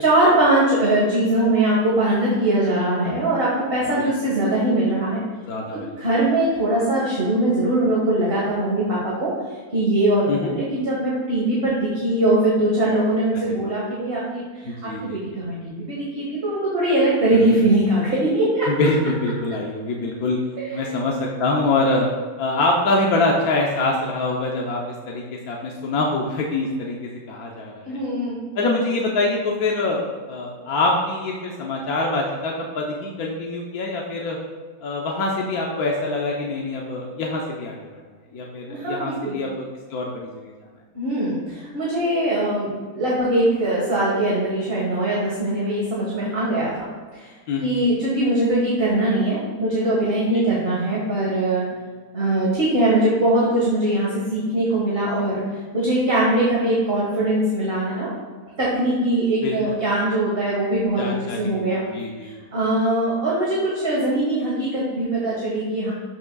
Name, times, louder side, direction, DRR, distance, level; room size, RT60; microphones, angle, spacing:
voice 1, 0.0-5.2 5.7-9.3 9.7-14.4 15.0-18.7 20.7-20.8 27.9-28.4 38.7-39.4 41.0-42.7 42.9-46.7 47.1-47.2 47.6-51.7 52.1-55.4 55.7-58.1 58.6-61.8 62.5-65.9, right 1 dB, 40° right, -6 dB, 1.8 m, -21 dB
voice 2, 5.5-5.9 10.3-10.5 14.7-15.2 17.3-17.7 18.6-20.4 20.7-22.1 22.4-24.8 25.1-28.0 28.6-30.0 30.3-34.4 34.8-37.8 38.3-39.6 39.9-40.3 47.5-47.7 50.3-50.4 59.4-59.8 61.0-61.6 61.9-62.3, left 2 dB, 70° left, -1 dB, 1.4 m, -24 dB
13.0 x 6.0 x 2.3 m, 1.5 s
omnidirectional pair, 1.6 m